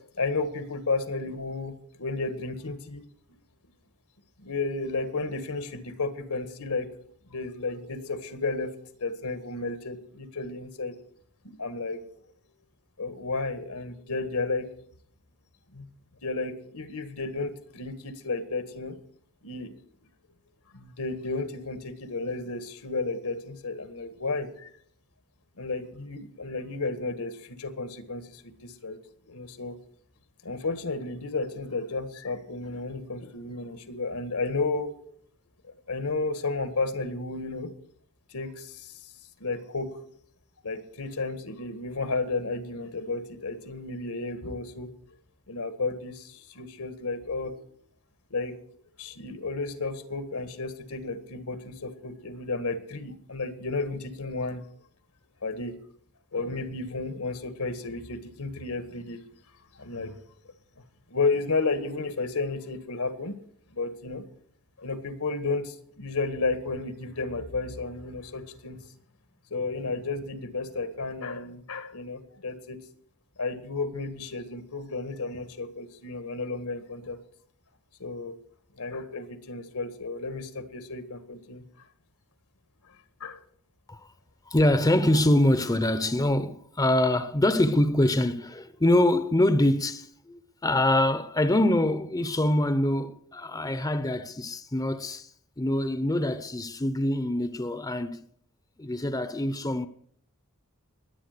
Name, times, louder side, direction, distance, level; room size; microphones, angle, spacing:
voice 1, 0.2-3.0 4.4-6.9 7.3-8.7 9.0-10.9 11.4-12.0 13.0-14.7 15.7-15.9 16.2-19.0 19.4-19.8 20.7-24.7 25.6-29.0 29.3-29.8 30.4-35.0 35.9-37.7 38.3-39.1 39.4-40.0 40.6-44.9 45.5-47.6 48.3-48.6 49.0-54.6 55.4-55.8 56.3-59.2 59.7-60.1 61.1-63.4 63.7-64.3 64.8-68.8 69.5-72.8 73.4-77.2 78.0-78.4 78.8-81.6 83.2-83.4, left 3 dB, 80° left, 1.8 m, -32 dB
voice 2, 84.5-95.3 95.6-98.2 98.8-99.9, left 1 dB, 15° left, 0.7 m, -24 dB
21.5 x 8.8 x 6.7 m
head